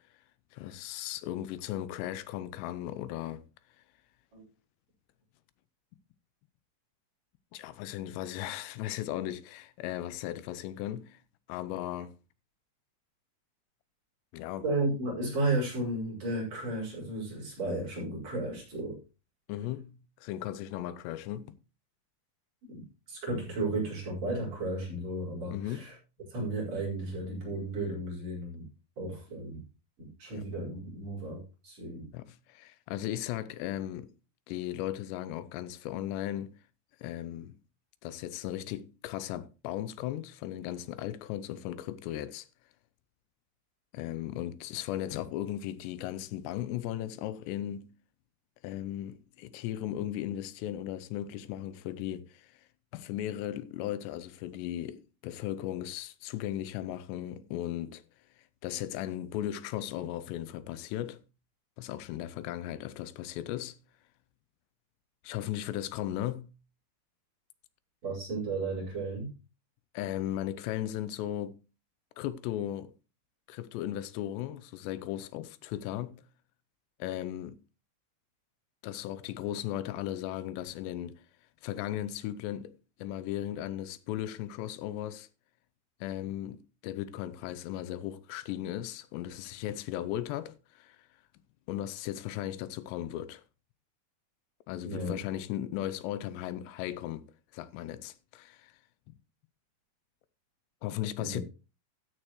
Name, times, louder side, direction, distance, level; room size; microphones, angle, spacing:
voice 1, 0.5-3.4 7.5-11.2 11.5-12.1 14.3-14.6 19.5-21.6 25.5-25.9 30.3-30.5 32.1-34.1 34.5-36.6 37.0-37.6 38.0-42.5 43.9-47.9 48.6-52.7 52.9-58.0 58.6-61.2 61.8-63.8 65.2-66.5 69.9-71.6 72.2-72.9 73.5-76.2 77.0-77.6 78.8-81.1 81.6-85.3 86.0-91.1 91.7-93.4 94.7-97.2 97.5-98.7 100.8-101.4, left 12 dB, 85° left, 2.9 m, -36 dB
voice 2, 14.6-19.0 22.7-22.8 23.1-26.0 26.3-28.6 29.0-29.6 30.0-32.1 68.0-69.3 94.8-95.1 101.2-101.4, right 2 dB, 40° right, 6.0 m, -34 dB
13.5 x 8.9 x 3.1 m
omnidirectional pair, 4.9 m